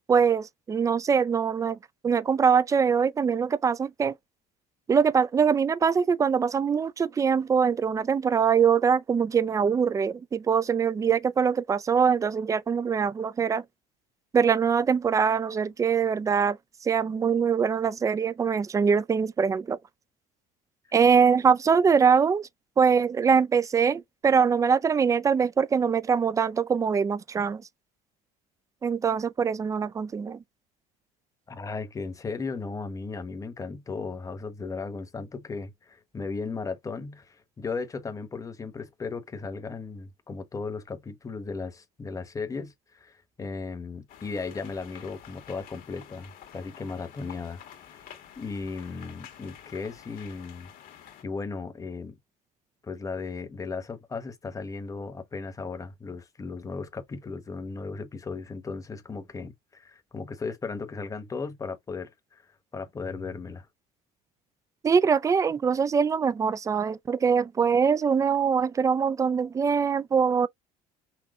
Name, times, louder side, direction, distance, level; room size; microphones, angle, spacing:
voice 1, 0.1-1.8 2.0-4.1 4.9-13.6 14.3-16.6 16.8-19.8 20.9-22.5 22.8-27.6 28.8-30.4 64.8-70.5, right 6 dB, 20° right, 0.4 m, -23 dB
voice 2, 31.5-48.1 48.4-50.7 51.0-52.2 52.8-62.4 62.7-63.7, left 4 dB, 20° left, 1.2 m, -36 dB
sound 1, 44.1-51.2, left 10 dB, 60° left, 2.1 m, -49 dB
6.1 x 2.2 x 3.8 m
cardioid pair, 125°, 17 cm